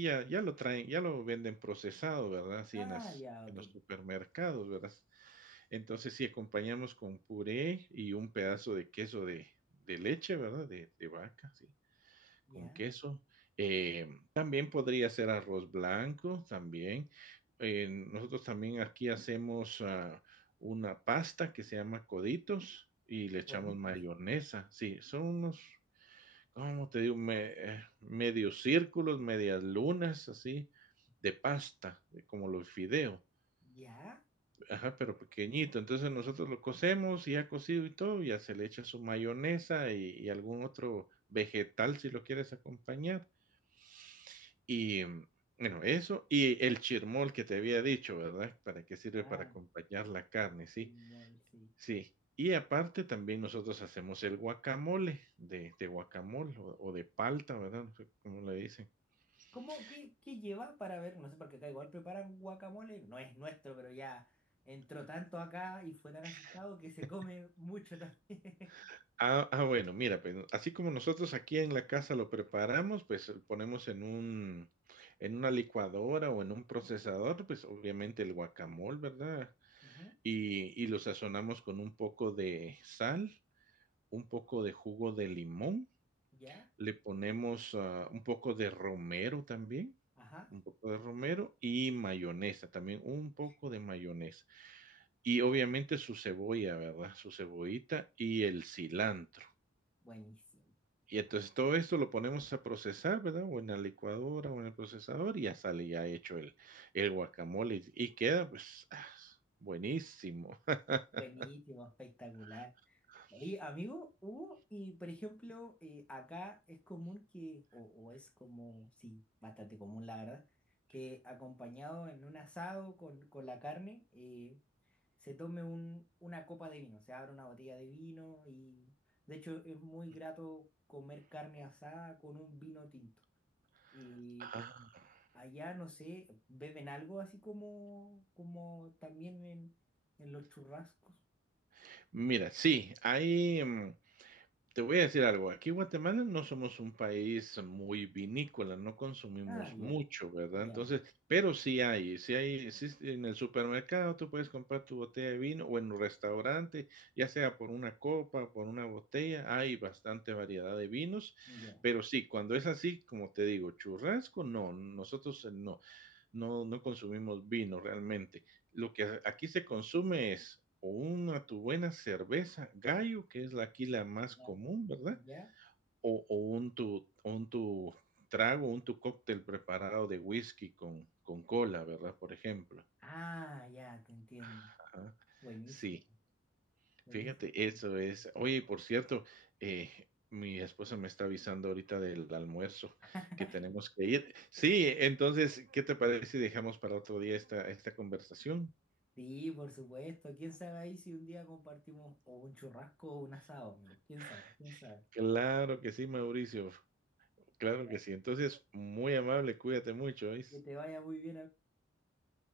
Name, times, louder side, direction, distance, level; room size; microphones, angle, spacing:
voice 1, 0.0-3.1 3.5-9.5 9.9-11.3 12.1-13.2 13.6-22.8 23.1-25.8 26.0-30.9 31.2-32.0 32.3-33.2 34.6-41.0 41.3-43.2 43.8-45.2 45.6-49.7 49.9-51.3 51.8-52.1 52.4-57.9 58.2-58.8 59.4-59.6 66.2-66.6 68.7-83.4 84.1-85.9 86.5-89.9 90.5-99.5 101.1-109.3 109.6-111.2 112.5-112.6 113.1-113.3 133.9-134.0 134.4-135.2 141.8-144.5 144.8-151.0 151.3-170.6 170.8-175.2 176.0-177.9 178.3-182.8 184.4-185.1 185.7-186.0 187.1-190.0 190.3-193.1 193.5-198.7 204.2-204.8 205.1-206.8 207.6-210.5, right 4 dB, 45° right, 0.5 m, -37 dB
voice 2, 2.7-3.8 12.5-12.8 23.5-24.0 33.6-34.2 49.2-49.6 50.8-51.7 59.5-64.3 64.6-68.7 79.8-80.1 86.3-86.7 90.2-90.5 93.4-93.6 100.0-100.7 111.2-113.0 113.3-120.4 120.9-124.6 125.2-128.9 129.3-133.1 133.9-134.5 135.3-139.7 140.2-141.2 149.5-150.0 150.6-151.0 161.5-161.8 174.4-174.5 175.1-175.5 183.0-184.6 185.4-186.0 187.1-187.3 187.7-187.8 193.1-193.7 199.2-205.0 207.9-208.0 210.5-211.5, equal, 5° left, 1.6 m, -48 dB
6.2 x 5.4 x 3.8 m
head